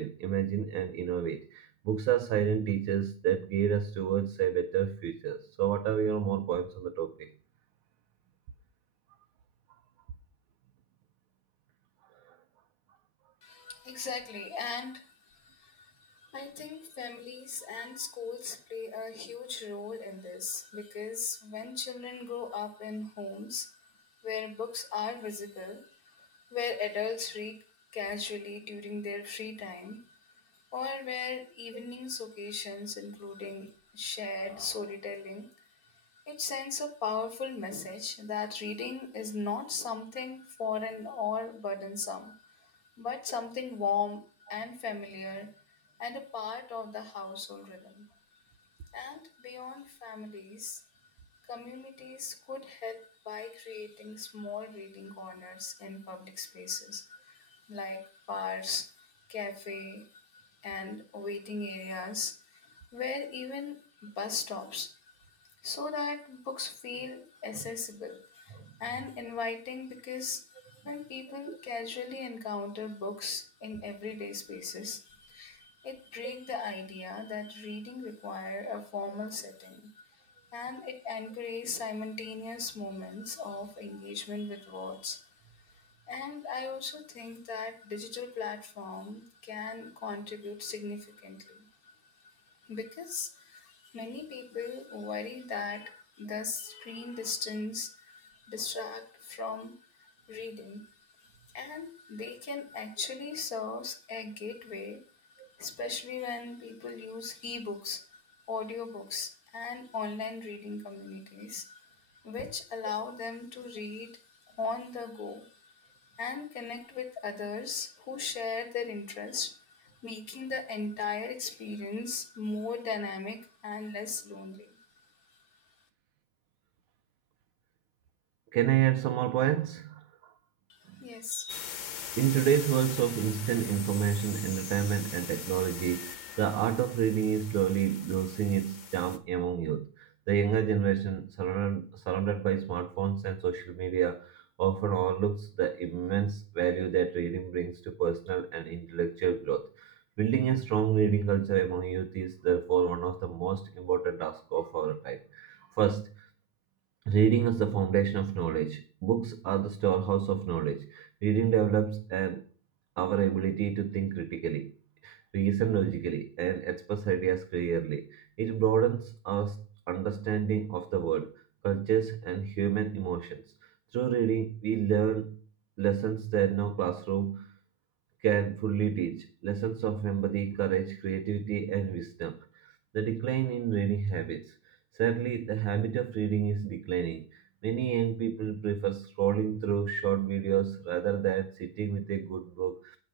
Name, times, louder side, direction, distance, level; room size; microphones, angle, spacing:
voice 1, 0.0-7.3 71.5-71.6 128.5-130.0 132.2-156.3 157.1-162.5 163.0-164.7 165.0-171.3 171.6-175.4 175.8-177.5 178.2-193.0, right 9 dB, 90° right, 1.5 m, -29 dB
voice 2, 13.4-15.1 15.4-15.9 16.3-23.7 24.2-27.6 27.9-30.0 30.7-35.5 36.3-42.4 43.0-44.2 44.5-45.5 46.0-48.0 48.9-50.8 51.4-60.1 60.3-64.9 65.6-80.0 80.5-85.2 86.1-91.6 92.6-99.7 100.0-100.9 101.2-105.0 105.6-108.2 108.5-111.8 112.2-115.7 116.1-124.8 131.0-131.8, left 4 dB, 50° left, 1.7 m, -38 dB
sound 1, 131.5-139.2, left 9 dB, 70° left, 1.6 m, -42 dB
8.1 x 6.7 x 5.9 m
omnidirectional pair, 2.2 m